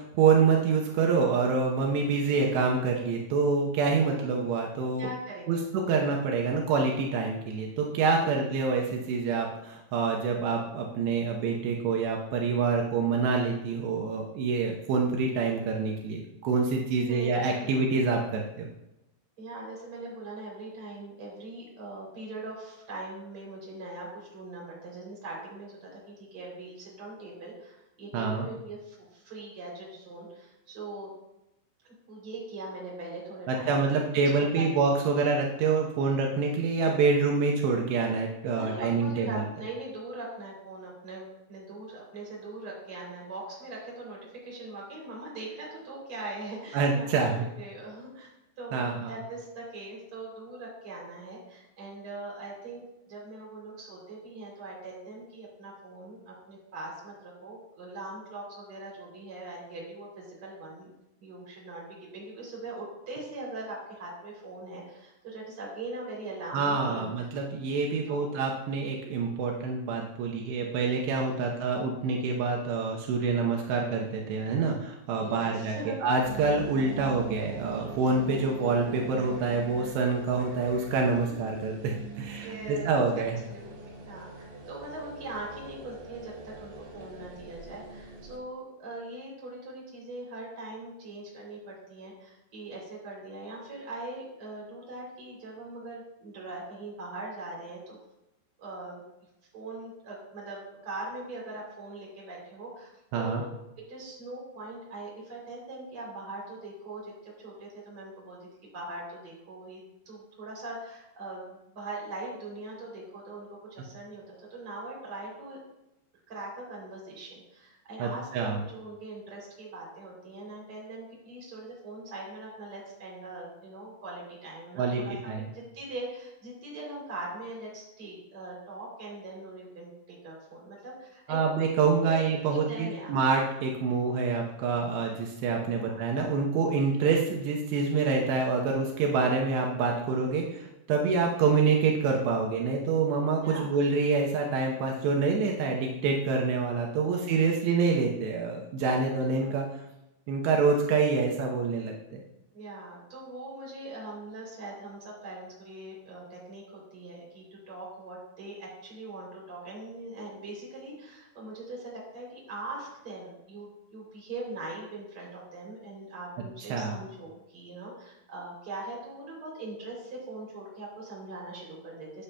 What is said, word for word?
Phone मत use करो और मम्मी बिज़ी है काम कर रही है, तो क्या ही मतलब हुआ? तो क्या करें? कुछ तो करना पड़ेगा ना क्वालिटी टाइम के लिए। तो क्या करते हो ऐसी चीज़ें आप अ, जब आप अपने अ, बेटे को या परिवार को मना लेती हो अ, ये फ़ोन फ्री टाइम करने के लिए? कौन-सी चीज़ें जी, या जैसे एक्टिविटीज़ आप करते हो? या जैसे मैंने बोला ना, every time every period of time में मुझे नया कुछ ढूंढना पड़ता है। जैसे स्टार्टिंग में होता था कि ठीक है, वील सिट ऑन टेबल, ये टेबल हाँ, will be a free gadget zone. सो ये किया मैंने पहले थोड़े अच्छा टाइम, मतलब टेबल उसके पे ही बाद बॉक्स वग़ैरह रखते हो फ़ोन रखने के लिए या बेडरूम में ही छोड़ के आना है अ, नहीं, डाइनिंग वहाँ ही रख टेबल पे? नहीं, नहीं, दूर रखना है फ़ोन, अपने अपने दूर, अपने से दूर रख के आना है। बॉक्स में रखे तो नोटिफ़िकेशन वाक़ई मम्मा देखना तो दो क्या आया है अच्छा, मतलब मुझे तो हाँ, हाँ। दैट इज़ द केस, तो दूर रख के आना है। एंड आई थिंक जब मैं वो लोग सोते भी हैं तो आई टेल देम कि अपना फ़ोन अपने पास मत रखो। अलार्म क्लॉक्स वग़ैरह जो भी है, I will get you a physical one, you should not be keeping, क्योंकि सुबह उठते से अगर आपके हाथ में फ़ोन है, तो that is again a very alarming हाँ, थिंग। मतलब ये भी तो बहुत आपने एक इम्पोर्टेंट बात बोली है। पहले क्या होता था उठने के बाद अ, सूर्य नमस्कार करते थे, है ना? अ, बाहर यस जाके। आजकल उल्टा हो गया है अ, फ़ोन पे जो वॉलपेपर होता है वो सन का होता है उसका नमस्कार करते हैं। ऐसा हो यस गया है। एब्सोल्युटली, हाँ। तो मतलब उनकी आंखें नहीं खुलती हैं जब तक उनको फोन ना दिया जाए। सो ये थोड़ी थोड़ी चीजें हर टाइम चेंज करनी पड़ती हैं कि ऐसे कर दिया, या फिर आई डू दैट कि जब हम अगर ड्रा- कहीं बाहर जा रहे हैं तो अ, फोन अ, मतलब कार में भी अगर आप फोन लेके बैठे हो तो हाँ, it is no point. I if I tell them कि आप बाहर तो देखो, जब जब छोटे थे तो मैं उनको बोलती थी कि बाहर तो देखो, ये तो थोड़ा सा अ, बाहर लाइव दुनिया तो देखो, तो उनको कुछ असर नहीं होता था। तो now I try to crack a conversation, I ask अच्छा। देम जो उनके इंटरेस्ट की बातें होती हैं, एंड आई टेल देम कि प्लीज थोड़े से फोन साइड में रखना, let's spend you know quality time, मतलब थोड़ा क्वालिटी सा टाइम। जितनी देर जितनी देर हम कार में, let's take talk and then you can take a phone, मतलब आई हाँ, मैं कहूँगा जस्ट ये कीप बहुत ही देम, या स्मार्ट एक मूव है आपका अ, जिससे आपने बताया ना उनको इंटरेस्ट जिस चीज़ में रहता है अगर उसके बारे में आप बात करोगे तभी आप कम्युनिकेट कर पाओगे नहीं तो मम्मा कुछ या बोल रही है ऐसा टाइम पास जो नहीं लेता है डिक्टेट करने वाला तो वो सीरियसली नहीं लेते अ, जाने दो ना इनका इनका रोज का ही है ऐसा बोलने लगते हैं। या तो वो मुझे हम लोग शायद हम सब पेरेंट्स को ये टेक्निक होती है कि to talk what they actually want to talk, and basically मुझे तो ऐसा लगता है कि ask them, you you behave naive in front of them, and आप उनसे अच्छा, समझो कि you you no know, uh, क्या है, तो वो ना बहुत इंटरेस्ट से फोन छोड़ के आपको समझाना शुरू कर देते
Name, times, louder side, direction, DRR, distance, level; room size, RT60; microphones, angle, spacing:
voice 1, 0.0-5.1 5.5-18.7 28.1-28.5 33.5-39.4 46.7-47.5 48.7-49.1 66.5-83.4 103.1-103.4 118.0-118.6 124.8-125.5 131.3-149.7 150.3-152.2 166.7-167.0, right 4 dB, 80° right, 0 dB, 3.0 m, -26 dB
voice 2, 3.9-4.3 5.0-6.1 8.1-8.4 17.0-17.7 19.4-31.1 32.1-33.8 34.1-34.7 38.4-47.1 47.3-48.3 48.6-60.9 61.2-67.1 68.1-68.4 71.4-71.5 75.2-76.3 82.4-83.7 84.1-98.0 98.6-99.0 99.5-103.5 103.9-115.6 116.3-131.4 132.1-132.2 132.5-133.1 135.7-136.0 141.4-141.5 143.4-143.8 147.0-147.3 149.2-149.6 152.5-172.2, right 2 dB, 35° right, -3 dB, 3.6 m, -41 dB
sound 1, 76.2-88.4, right 4 dB, 60° right, 2.7 m, -42 dB
13.0 x 8.6 x 2.2 m, 0.91 s
omnidirectional pair, 5.0 m